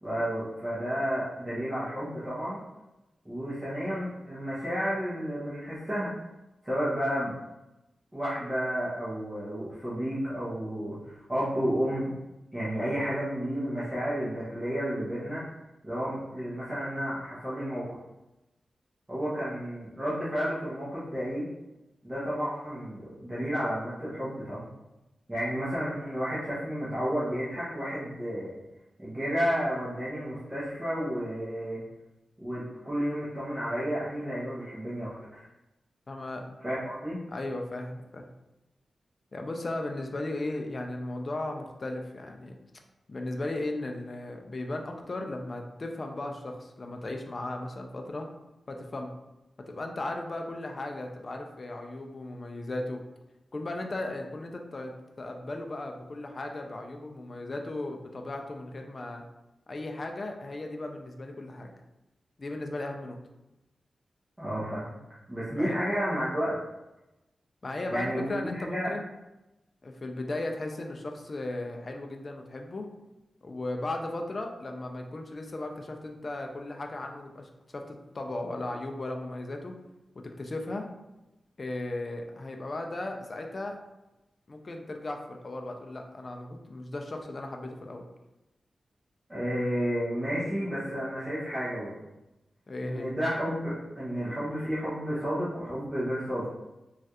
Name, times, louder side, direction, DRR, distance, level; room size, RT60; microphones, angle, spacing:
voice 1, 0.0-2.6 3.2-6.1 6.6-7.3 8.1-12.2 12.5-15.4 15.8-18.0 19.1-21.4 22.0-24.7 25.3-28.5 29.0-31.8 32.4-35.4 36.6-37.2 64.4-64.9 65.3-66.6 67.9-68.9 89.3-92.0 92.8-96.5, equal, 15° right, -11 dB, 0.8 m, -31 dB
voice 2, 36.1-36.6 37.3-38.3 39.3-42.6 43.1-48.3 48.7-49.1 49.7-53.0 53.5-54.9 55.2-59.2 59.7-61.7 62.4-63.2 65.6-65.8 67.6-69.1 69.8-72.9 73.4-79.7 80.2-80.9 81.6-83.8 84.5-88.0 92.7-93.2, left 2 dB, 40° left, 3 dB, 0.4 m, -36 dB
3.1 x 2.3 x 2.8 m, 0.96 s
wide cardioid pair, 125°, 0 cm